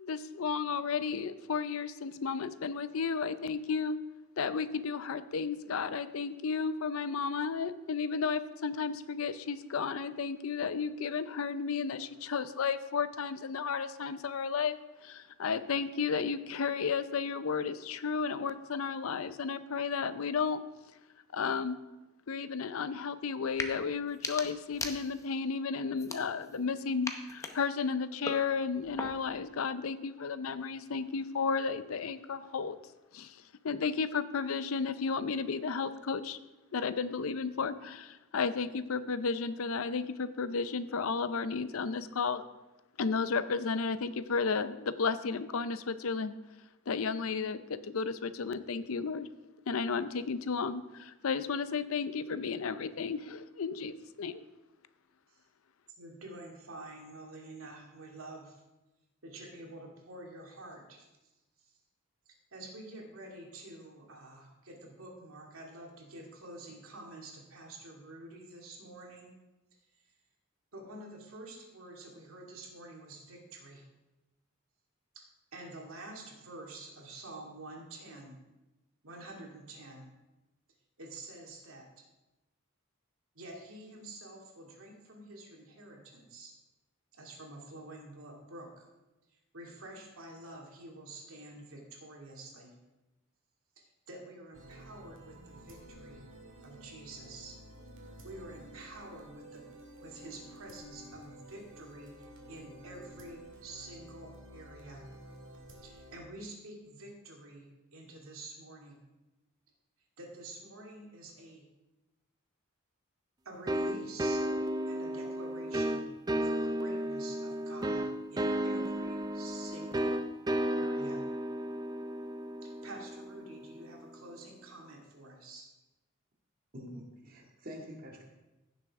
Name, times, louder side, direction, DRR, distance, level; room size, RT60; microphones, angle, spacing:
voice 1, 0.0-3.9 4.4-14.8 15.0-20.6 21.3-21.8 22.3-32.7 33.1-36.4 36.7-42.4 43.0-46.3 46.9-49.3 49.7-54.4, left 5 dB, 80° left, 13 dB, 0.5 m, -33 dB
sound 1, 23.4-23.7 24.1-25.4 26.0-26.6 27.0-29.4, left 3 dB, 15° left, 0.7 m, -41 dB
voice 2, 56.0-58.6 59.2-61.1 61.6-61.7 62.5-69.3 70.7-73.9 75.1-75.2 75.5-78.4 79.0-80.1 81.0-81.9 83.3-86.5 87.1-88.9 89.5-92.8 93.8-96.2 96.6-97.6 98.2-99.6 100.0-105.0 105.8-109.0 110.2-111.7 113.4-114.4 114.9-120.2 120.7-121.2 122.6-125.6, right 2 dB, 85° right, 0 dB, 2.4 m, -48 dB
sound 2, 94.5-106.2, right 1 dB, 60° right, 2.2 m, -52 dB
sound 3, 113.7-124.1, right 1 dB, 20° right, 0.4 m, -34 dB
voice 3, 126.7-128.2, equal, 45° right, 0 dB, 2.1 m, -46 dB
16.0 x 6.8 x 3.6 m, 1.0 s
head